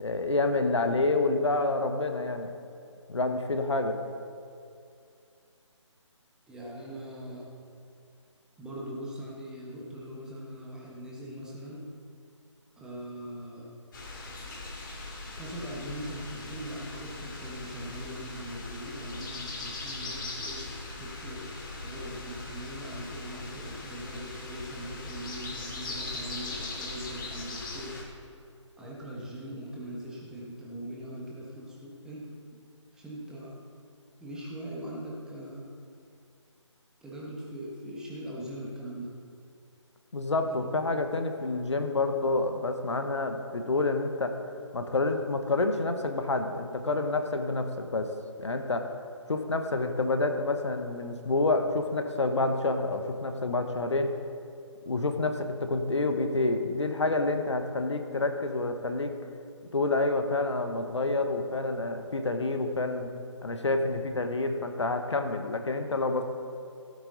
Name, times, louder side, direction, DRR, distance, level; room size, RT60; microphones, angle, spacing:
voice 1, 0.0-2.5 3.1-4.0 40.1-44.3 44.7-48.1 48.4-48.9 49.3-54.1 54.8-59.1 59.7-63.1 63.4-66.2, left 2 dB, 65° left, 6 dB, 1.2 m, -28 dB
voice 2, 6.5-7.5 8.6-11.9 12.8-13.7 15.4-20.7 21.0-21.5 21.8-28.0 28.8-32.3 32.9-33.5 34.2-35.7 37.0-39.1 40.5-40.6, right 1 dB, 5° right, -5 dB, 1.4 m, -41 dB
sound 1, 13.9-28.0, left 3 dB, 40° left, 2.4 m, -40 dB
16.5 x 8.5 x 4.0 m, 2.4 s
figure-of-eight pair, 150°, 16 cm